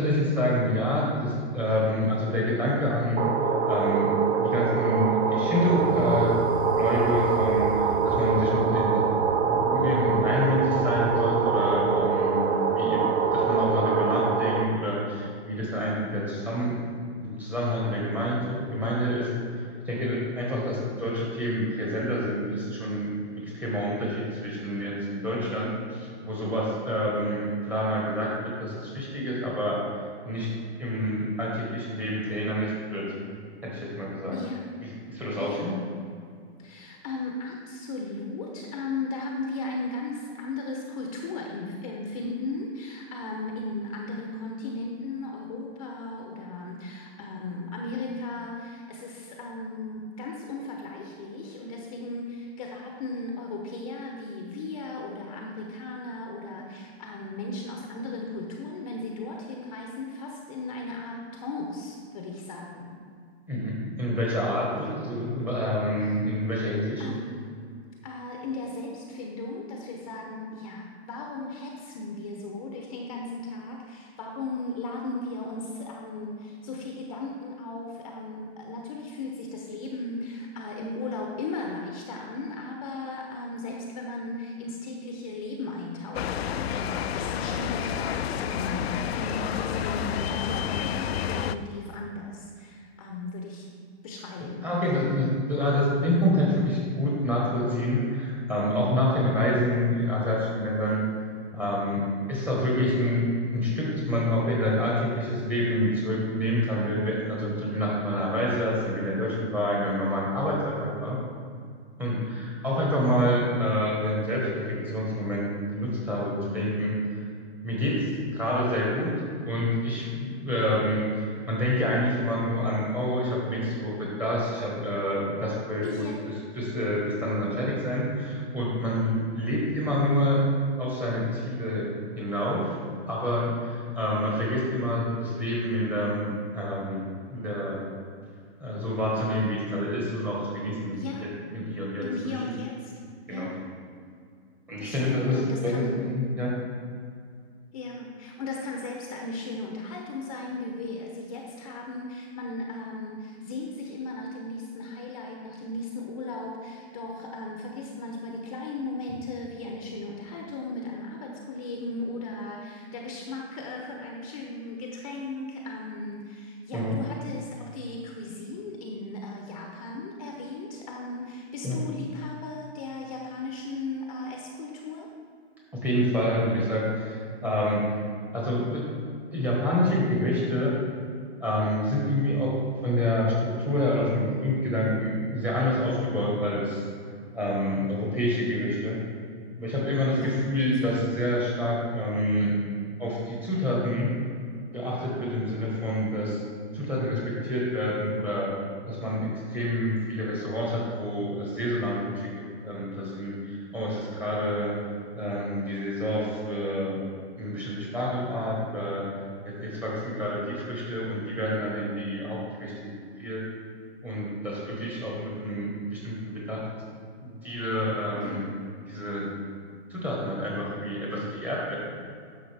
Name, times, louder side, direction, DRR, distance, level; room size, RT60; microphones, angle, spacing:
voice 1, 0.0-3.2 3.7-6.3 6.8-9.0 9.5-16.8 17.2-19.6 19.8-23.1 23.4-28.3 28.6-29.8 30.2-30.5 30.8-33.0 33.6-34.4 35.1-35.7 63.5-67.0 94.6-101.0 101.5-111.2 112.0-117.2 117.6-119.1 119.4-126.0 126.5-130.4 130.8-131.8 132.2-132.8 133.1-137.8 138.6-142.5 143.3-143.5 144.7-146.5 166.7-167.0 171.6-171.8 175.8-177.9 178.3-178.8 179.3-180.7 181.4-186.8 187.3-189.0 189.6-192.5 193.0-194.1 194.7-196.4 196.7-198.5 198.9-202.3 202.6-204.7 205.1-207.0 207.4-209.0 209.4-212.9 213.2-213.4 214.0-216.7 217.2-218.4 218.9-219.3 219.9-221.8, left 1 dB, 5° right, -5 dB, 1.2 m, -27 dB
sound 1, 3.2-14.6, right 6 dB, 80° right, 0.9 m, -24 dB
sound 2, 5.6-13.5, right 6 dB, 50° right, 0.5 m, -37 dB
voice 2, 34.3-34.6 35.4-35.8 36.6-63.0 64.8-65.0 66.0-66.2 67.0-67.5 68.0-93.7 94.0-95.2 125.8-126.2 140.9-141.3 142.0-142.9 143.3-143.5 144.8-146.1 147.7-175.1 190.1-190.5 190.8-191.0 218.1-218.4, left 2 dB, 30° left, 1 dB, 0.8 m, -36 dB
sound 3, 86.1-91.6, left 9 dB, 65° left, 0.4 m, -30 dB
10.5 x 6.5 x 3.4 m, 2.2 s
hypercardioid pair, 160°, 34 cm